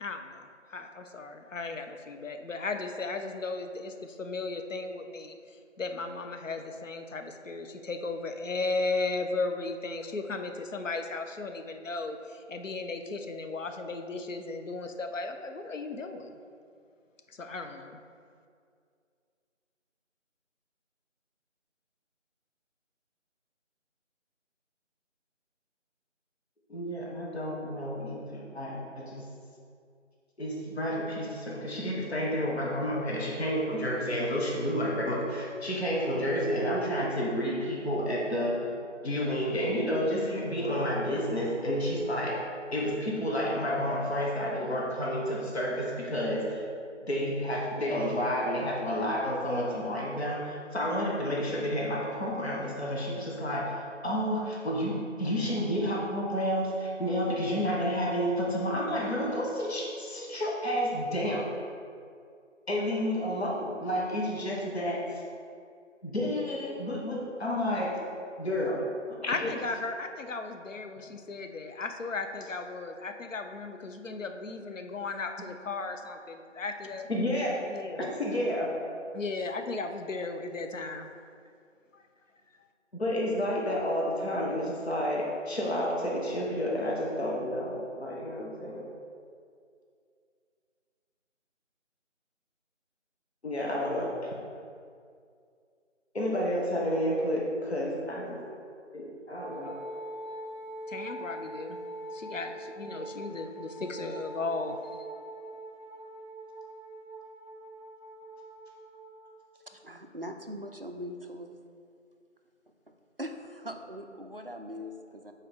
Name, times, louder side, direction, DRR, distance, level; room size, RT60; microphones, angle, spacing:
voice 1, 0.0-16.3 17.3-18.0 69.3-77.1 77.7-78.1 79.1-81.1 81.9-82.0 100.9-101.8 102.1-105.1, left 3 dB, 80° left, 6 dB, 0.7 m, -36 dB
voice 2, 26.7-29.2 30.4-38.7 39.0-42.4 42.7-46.6 47.0-61.4 62.7-65.2 66.0-68.0 68.4-69.5 77.1-77.5 78.0-78.7 82.9-88.9 93.4-94.1 96.1-98.4 98.9-99.8, equal, 55° left, -3 dB, 0.9 m, -30 dB
Wind instrument woodwind instrument, 99.3-109.3, right 1 dB, 30° right, 1.0 m, -43 dB
voice 3, 109.8-111.6 112.9-113.0 113.2-115.3, equal, 50° right, 4 dB, 0.4 m, -41 dB
7.2 x 4.2 x 3.3 m, 2.3 s
figure-of-eight pair, 175°, 38 cm